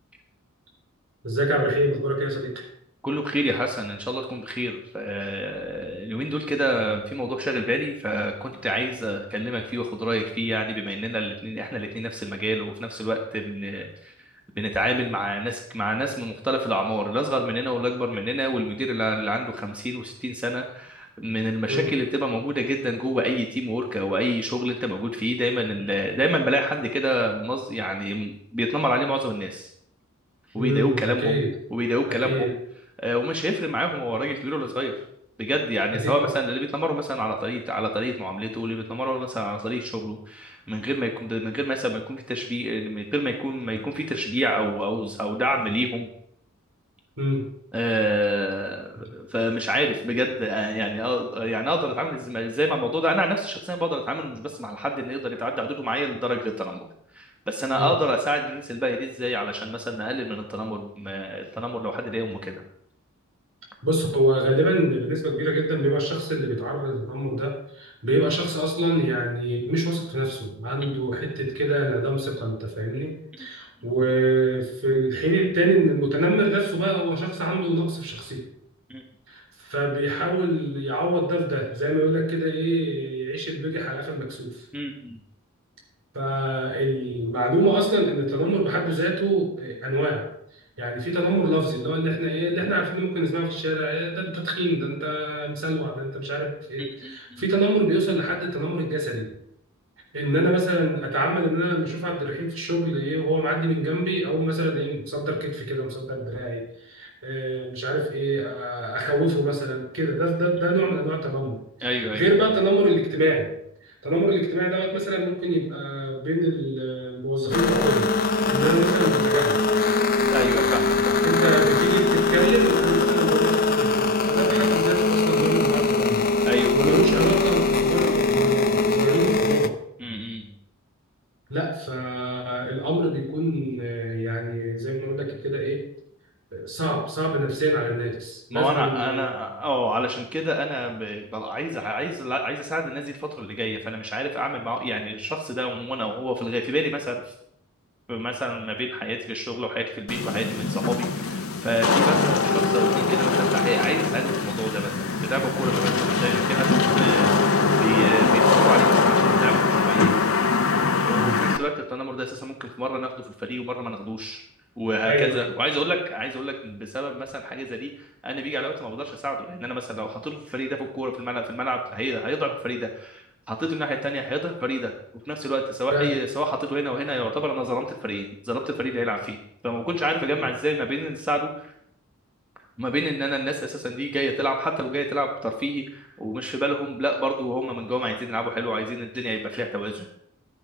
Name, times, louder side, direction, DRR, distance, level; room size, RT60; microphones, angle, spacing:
voice 1, 1.2-2.7 21.7-21.9 30.6-31.5 32.2-32.5 36.0-36.3 47.2-47.4 57.7-57.9 63.8-78.4 79.3-84.5 86.1-90.2 90.8-99.3 100.1-111.6 112.1-113.5 114.0-119.6 121.2-126.3 126.7-129.7 131.5-135.8 136.5-139.3 161.2-161.4 165.0-165.5 175.9-176.1 180.3-180.4, right 1 dB, 65° right, 1 dB, 4.0 m, -25 dB
voice 2, 3.0-14.1 14.5-29.7 30.5-31.4 31.7-32.5 33.0-34.9 35.4-46.1 47.7-56.9 57.1-62.6 73.4-73.5 78.9-79.0 84.7-85.2 96.8-97.4 111.8-112.3 120.3-121.3 124.5-124.7 126.4-126.9 130.0-130.5 138.5-147.3 148.1-155.0 155.3-160.5 161.0-164.4 164.8-174.9 175.2-181.7 182.8-190.1, equal, 5° right, 2 dB, 1.2 m, -28 dB
sound 1, 117.5-129.7, left 3 dB, 45° left, 0.7 m, -21 dB
Wind / Rain, 150.1-161.6, left 4 dB, 75° left, 0.9 m, -21 dB
11.5 x 10.5 x 4.8 m, 0.71 s
head